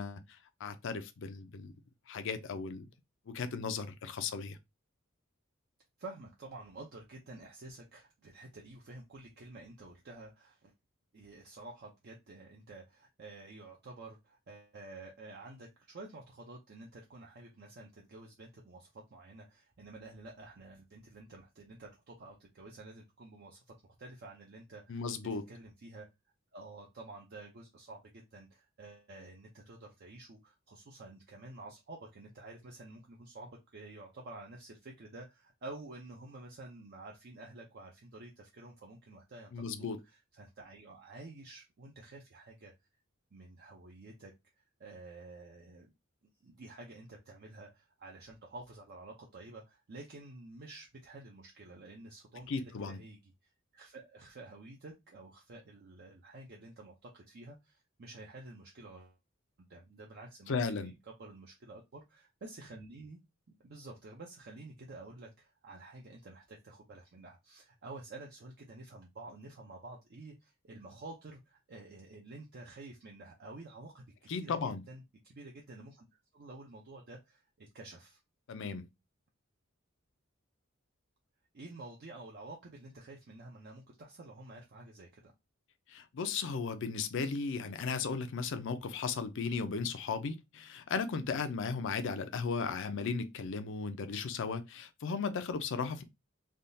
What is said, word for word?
أنا أعترف بال بالحاجات أو ال وجهات النظر الخاصة بيّا. فاهمك طبعًا ومقدّر جدًا إحساسك في الحتّة دي، وفاهم كل كلمة أنت قُلتها. آآ الصراحة بجد أنت آآ يُعتبر آآ آآ عندك شوية معتقدات إن أنت تكون حابب مثلًا تتجوّز بنت بمواصفات معيّنة، إنّما الأهل لأ، إحنا البنت اللي أنت محت اللي أنت هتخطبها أو تتجوّزها لازم تكون بمواصفات مختلفة عن اللي أنت مضبوط. بتتكلّم فيها. آه طبعًا ده جزء صعب جدًا آآ إن أنت تقدر تعيشه، خصوصًا كمان مع أصحابك، إن أنت عارف مثلًا ممكن يكون صحابك يُعتبر على نفس الفكر ده، أو إن هم مثلًا عارفين أهلك وعارفين طريقة تفكيرهم، فممكن وقتها ينتقدوك. مضبوط. فأنت عاي عايش وأنت خافي حاجة من هويتك. آآ دي حاجة أنت بتعملها علشان تحافظ على العلاقة الطيبة، لكن مش بتحل المشكلة، لإن الصدام أكيد كده، كده طبعًا. هييجي. إخفاء إخفاء هويتك أو إخفاء ال الحاجة اللي أنت معتقد فيها مش هيحل المشكلة قدّام، ده بالعكس ممكن فعلًا. يكبّر المشكلة أكبر. بس خلّيني بالضبط، بس خلّيني كده أقول لك على حاجة أنت محتاج تاخد بالك منها، أو أسألك سؤال كده نفهم بع نفهم مع بعض إيه المخاطر آآ آآ اللي أنت خايف منها، أو إيه العواقب أكيد الكتيرة طبعًا. جدًا، الكبيرة جدًا اللي ممكن تحصل لو الموضوع ده اتكشف؟ تمام. إيه المواضيع أو العواقب اللي أنت خايف منها م إنها ممكن تحصل لو هم عرفوا حاجة زي كده؟ بُص، هو بالنسبة لي يعني أنا عايز أقول لك مثلًا موقف حصل بيني وبين صحابي، أنا كنت قاعد معاهم عادي على القهوة عمّالين نتكلّموا وندردشوا سوا، فهُم دخلوا بصراحة ف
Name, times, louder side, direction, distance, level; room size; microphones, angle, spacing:
voice 1, 0.0-1.7 2.1-2.9 3.3-4.6 24.9-25.4 39.5-40.0 52.5-53.0 60.5-60.9 74.3-74.8 78.5-78.9 85.9-96.0, left 5 dB, 65° left, 0.5 m, -36 dB
voice 2, 6.0-10.7 11.1-26.1 26.5-42.7 43.3-45.9 46.4-59.2 59.6-63.2 63.6-74.0 74.3-76.1 76.3-78.2 81.5-85.3, right 2 dB, 50° right, 0.5 m, -50 dB
3.5 x 2.3 x 2.6 m
head